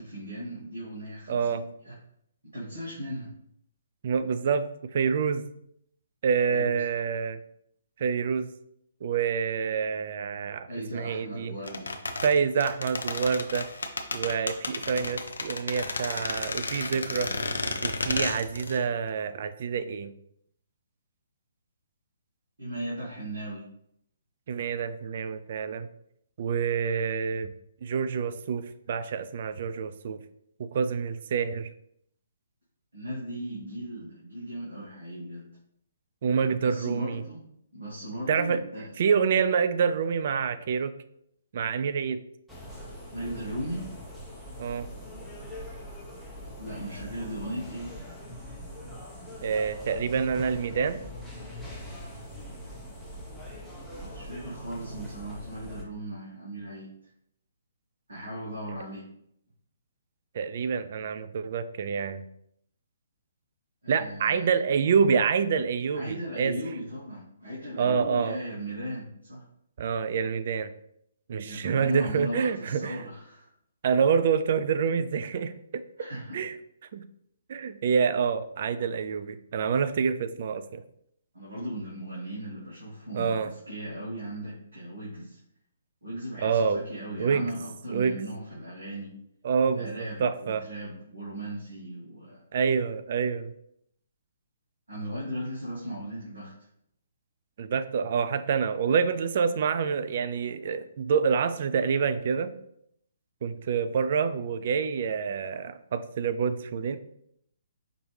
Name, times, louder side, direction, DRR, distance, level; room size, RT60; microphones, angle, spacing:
voice 1, 0.0-1.9 2.4-3.3 6.5-6.8 10.7-11.9 22.6-23.7 32.9-35.5 36.6-37.4 37.7-38.9 43.1-43.9 46.6-47.9 54.0-56.9 58.1-59.1 63.8-64.5 65.9-69.4 71.3-73.5 76.0-76.4 81.3-85.4 86.0-89.1 89.7-92.4 94.9-96.5, right 1 dB, 70° right, -8 dB, 1.7 m, -37 dB
voice 2, 1.3-1.6 4.0-5.4 6.2-7.4 8.0-8.5 9.0-10.7 10.9-11.5 12.2-13.7 14.1-17.3 17.8-20.1 24.5-25.9 26.4-27.5 27.8-30.2 30.6-31.7 36.2-37.2 38.3-38.6 39.0-40.9 41.5-42.2 44.6-44.9 49.4-51.0 60.3-62.2 63.9-66.5 67.8-68.4 69.8-70.7 71.3-73.0 73.8-75.8 76.3-76.6 76.9-77.0 77.5-80.8 83.1-83.5 86.4-86.8 87.2-87.4 87.9-88.2 89.4-90.7 92.5-93.5 97.6-102.5 103.4-107.0, right 6 dB, 45° right, 11 dB, 0.3 m, -27 dB
sound 1, 11.7-18.8 19.1-19.2, left 3 dB, 70° left, 0.5 m, -32 dB
sound 2, 42.5-55.8, equal, ahead, 1.0 m, -42 dB
5.1 x 3.1 x 3.3 m, 0.72 s
figure-of-eight pair, 130°, 0 cm